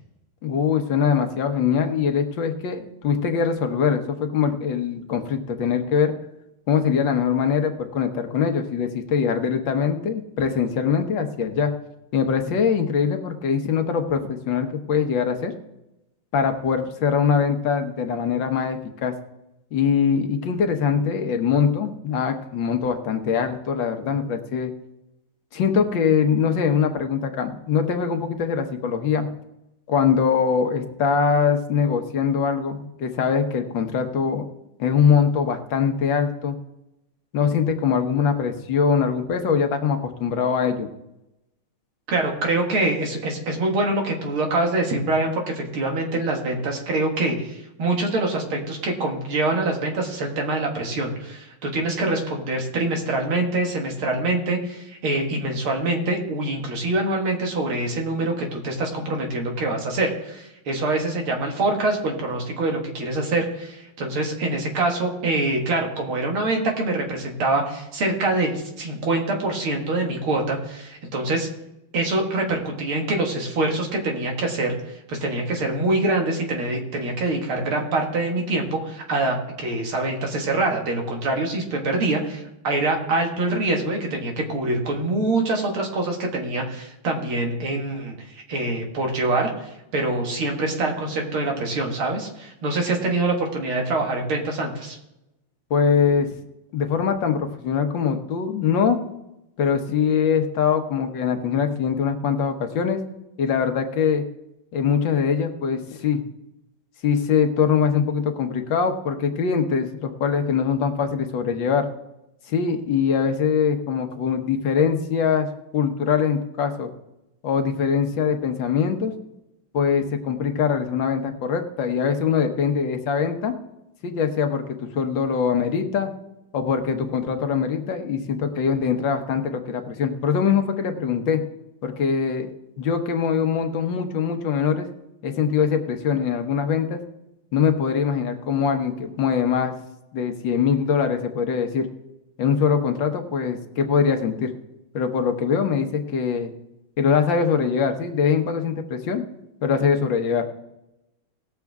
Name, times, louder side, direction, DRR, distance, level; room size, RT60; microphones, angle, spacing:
voice 1, 0.4-6.1 6.7-11.7 12.1-15.5 16.3-19.1 19.7-24.7 25.5-29.3 29.9-34.4 34.8-36.6 37.3-40.9 95.7-96.3 96.7-99.0 99.6-103.0 103.4-104.3 104.7-106.2 107.0-111.9 112.5-115.5 115.7-116.9 117.4-119.1 119.7-123.5 124.0-126.1 126.5-131.4 131.8-132.5 132.8-134.9 135.2-137.0 137.5-139.7 140.1-141.9 142.4-144.5 144.9-146.5 147.0-149.2 149.6-150.4, left 6 dB, 70° left, 6 dB, 1.6 m, -22 dB
voice 2, 42.1-71.5 71.9-95.0, right 2 dB, 90° right, 1 dB, 2.6 m, -25 dB
19.0 x 6.8 x 3.5 m, 0.91 s
omnidirectional pair, 2.3 m